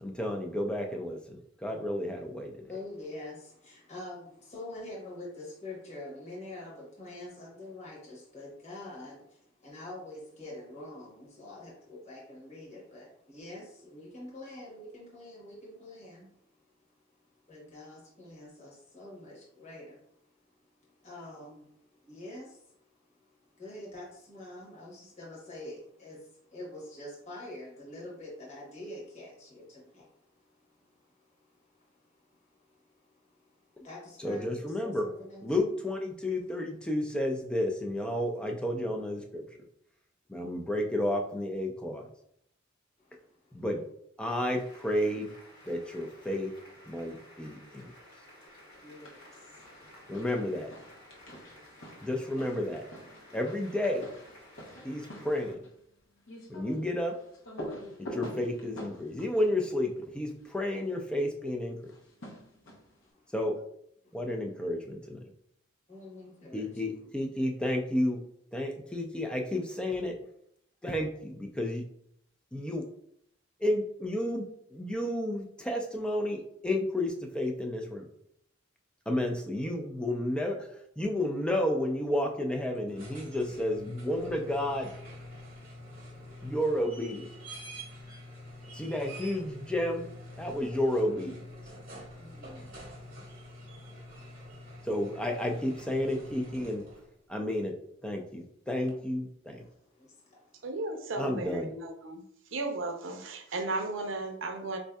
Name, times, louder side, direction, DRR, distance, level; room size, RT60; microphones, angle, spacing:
voice 1, 0.0-2.7 34.2-35.1 35.4-39.5 40.3-42.0 43.5-43.8 44.2-45.3 45.7-46.5 46.9-47.9 50.1-50.7 52.0-52.8 53.3-54.1 54.8-55.6 56.5-57.2 58.1-61.8 63.3-63.6 64.1-65.2 66.5-68.2 68.5-70.2 70.8-71.8 72.5-72.8 73.6-74.4 74.7-78.0 79.1-80.7 81.0-84.9 86.4-87.3 88.7-90.1 90.4-91.4 94.8-96.8 97.3-97.7 98.0-99.6 101.2-101.7, left 1 dB, 5° left, 2 dB, 0.3 m, -31 dB
voice 2, 2.7-16.4 17.5-20.0 20.6-35.5 36.4-36.5 38.8-38.9 43.0-43.6 48.8-50.2 51.7-52.1 62.8-63.3 64.0-64.3 65.9-66.7 83.5-83.6 86.0-86.5 88.2-88.8 92.1-94.9 99.5-100.7, left 1 dB, 35° left, -5 dB, 1.0 m, -47 dB
sound 1, 44.2-55.5, left 1 dB, 55° left, 1.3 m, -54 dB
sound 2, 48.7-49.3 49.6-60.6 61.8-63.0, equal, 75° left, 0.8 m, -46 dB
Squeaky Garage Door Open, 82.7-97.1 98.9-99.0, left 1 dB, 45° right, 0.9 m, -46 dB
voice 3, 100.6-102.2 102.5-104.8, right 2 dB, 70° right, 5 dB, 0.5 m, -35 dB
4.2 x 2.6 x 2.2 m, 0.71 s
head